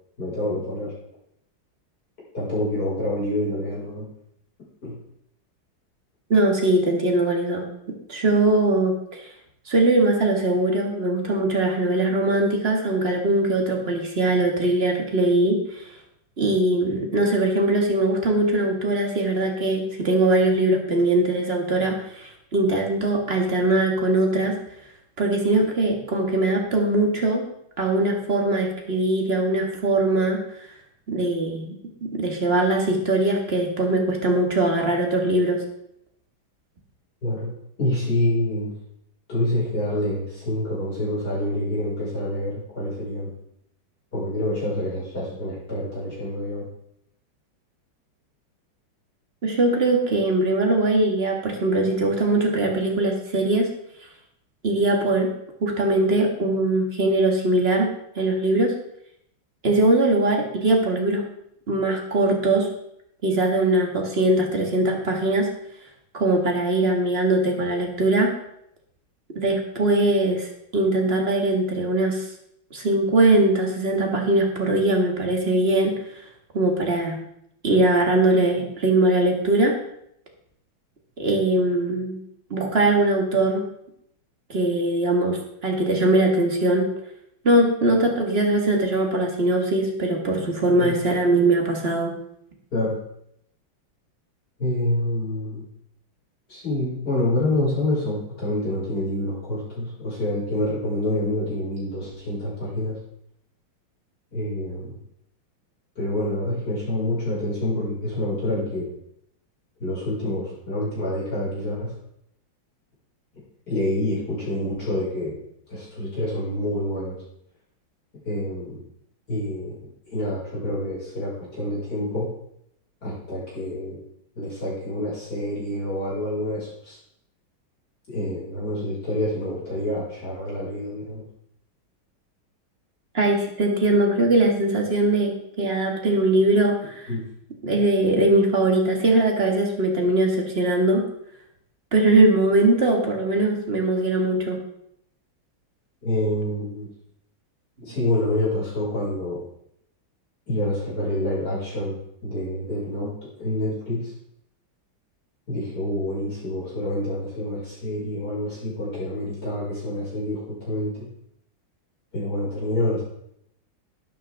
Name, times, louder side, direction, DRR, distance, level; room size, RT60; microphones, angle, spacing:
voice 1, 0.2-0.9 2.3-4.1 4.8-5.0 31.5-31.6 37.2-37.5 37.8-38.7 39.3-43.3 44.1-46.7 87.8-88.0 90.8-90.9 92.7-93.0 94.6-95.6 96.5-103.0 104.3-105.0 106.0-108.9 109.8-111.9 113.7-115.4 115.7-117.1 118.2-118.8 119.3-119.8 120.1-122.3 123.0-124.0 124.4-127.0 128.1-131.2 137.1-137.2 146.0-146.9 147.9-149.4 150.5-153.1 153.4-154.1 155.5-161.1 162.1-163.0, left 1 dB, 50° left, -7 dB, 5.9 m, -27 dB
voice 2, 6.3-7.7 8.1-9.3 9.7-15.9 16.4-24.5 25.2-27.4 27.8-30.4 31.1-35.6 49.4-53.7 54.6-55.3 55.6-58.7 59.6-61.2 61.7-62.7 63.2-65.5 66.1-68.3 69.4-72.3 72.7-75.9 76.5-77.2 77.6-79.7 81.2-82.2 82.5-83.6 84.5-86.9 87.4-92.1 133.1-137.1 137.6-141.0 141.9-144.6, right 2 dB, 30° right, 1 dB, 1.8 m, -21 dB
12.0 x 9.2 x 3.6 m, 0.74 s
omnidirectional pair, 2.2 m